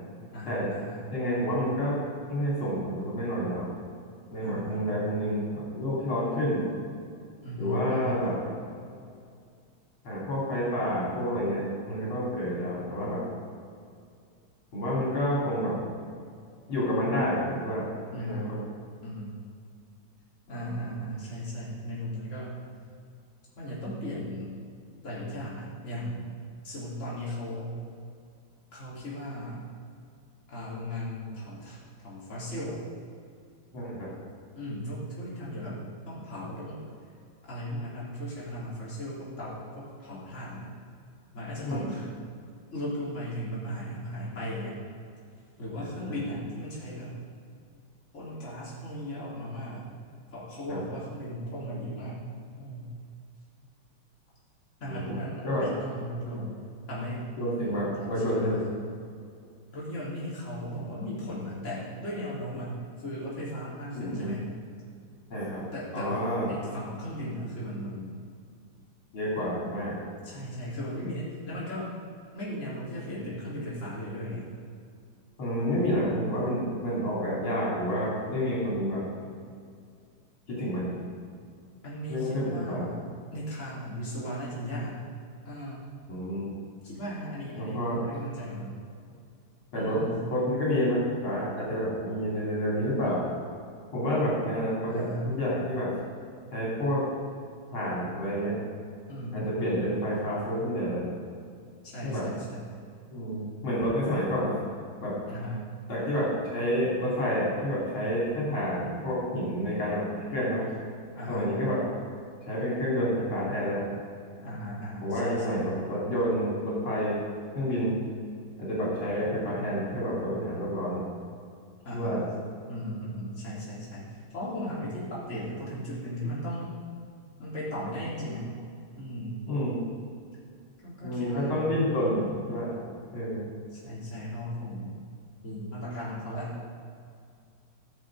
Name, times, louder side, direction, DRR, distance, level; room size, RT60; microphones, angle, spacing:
voice 1, 0.3-1.1 4.4-5.1 7.4-8.2 18.1-18.5 19.0-19.3 20.5-22.5 23.6-24.5 25.0-26.3 26.6-27.7 28.7-29.6 30.5-32.8 34.5-35.8 36.1-36.8 37.4-40.7 41.3-42.4 42.7-44.8 45.6-47.1 48.1-49.8 50.3-52.2 52.6-52.9 54.8-56.6 56.9-57.2 57.9-58.7 59.7-64.5 65.7-68.1 70.2-71.9 72.3-74.4 81.8-83.0 83.3-84.9 85.4-85.8 86.8-88.8 89.7-90.2 94.9-95.3 99.1-99.8 101.8-102.7 105.2-105.6 111.1-111.5 114.4-115.7 121.8-122.2 122.7-126.7 127.4-128.5 129.0-129.4 130.8-131.8 133.7-135.0 135.4-136.6, equal, 35° left, -8 dB, 3.8 m, -36 dB
voice 2, 1.1-2.0 2.3-3.7 4.3-6.6 7.6-8.4 10.0-13.2 14.7-15.7 16.7-17.9 18.2-18.4 33.7-34.1 41.7-41.9 46.0-46.2 50.7-50.8 54.9-55.2 55.4-55.7 57.4-58.6 64.0-64.3 65.3-65.6 65.9-66.5 69.1-70.0 75.4-79.0 80.5-80.9 82.1-82.9 86.1-86.5 87.6-88.0 89.7-90.0 90.3-93.2 93.9-95.9 96.5-97.0 97.7-98.6 99.3-101.0 102.0-102.2 103.1-104.6 105.0-105.1 105.9-110.6 111.3-111.8 112.5-113.8 115.0-117.2 117.5-118.0 118.6-121.0 121.9-122.3 129.5-129.8 131.0-132.7 133.1-133.4, equal, 80° left, -6 dB, 4.5 m, -29 dB
16.5 x 7.2 x 5.0 m, 2.3 s
omnidirectional pair, 2.3 m